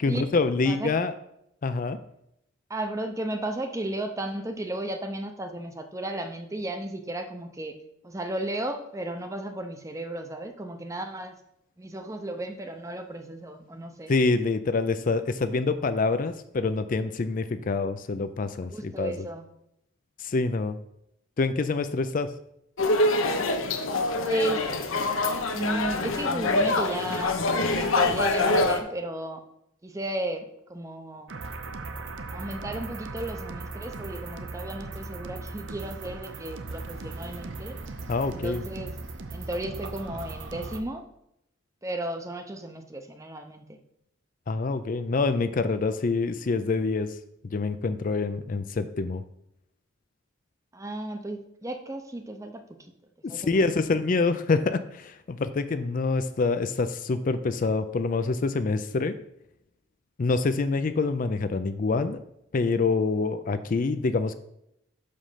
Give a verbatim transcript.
Que uno se Y pasa, obliga, ajá. ah, bro, que me pasa que leo tanto que luego ya también hasta se me satura la mente y ya ni siquiera como que, o sea, lo leo, pero no pasa por mi cerebro, ¿sabes? Como que nada más mis ojos lo ven, pero no lo proceso, o no sé. Sí, literal, está- estás viendo palabras, pero no tienen significado, solo pasas y Justo pasas. eso. Sí, no. ¿Tú en qué semestre estás? Pues mm, es que se supone que ya me voy a graduar, pero quise como aumentar un poquito los semestres porque como que todavía no estoy segura qué quiero hacer de que profesionalmente. Ah, ok. Entonces, en teoría estoy como en décimo, pero son ocho semestres generalmente. Ah, ok. No, en mi carrera sí, sí es de diez. Yo me encuentro en, en séptimo. Ah, pues ya casi te falta poquito, te falta Sí, ese es poquito. el miedo. Aparte que no, está, está súper pesado, por lo menos este semestre. No sé si en México lo manejarán igual, pero aquí, digamos,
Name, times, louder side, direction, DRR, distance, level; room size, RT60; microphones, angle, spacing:
voice 1, 0.0-1.1 1.6-2.0 14.1-19.1 20.2-20.8 21.4-22.3 38.1-38.6 44.5-47.2 47.4-49.2 53.2-59.1 60.2-62.2 62.5-64.3, left 3 dB, 40° left, 10 dB, 0.4 m, -26 dB
voice 2, 0.6-0.9 2.7-7.8 8.0-11.4 11.8-14.1 18.7-19.5 24.2-24.8 25.5-29.4 29.8-31.4 32.3-37.8 38.2-38.9 39.3-41.0 41.8-43.8 50.7-52.9 53.3-53.6, right 1 dB, 15° right, 6 dB, 0.6 m, -34 dB
sound 1, 22.8-28.8, left 2 dB, 80° left, 1.0 m, -25 dB
sound 2, 31.3-40.8, right 3 dB, 65° right, 0.6 m, -38 dB
6.4 x 5.1 x 5.6 m, 0.78 s
head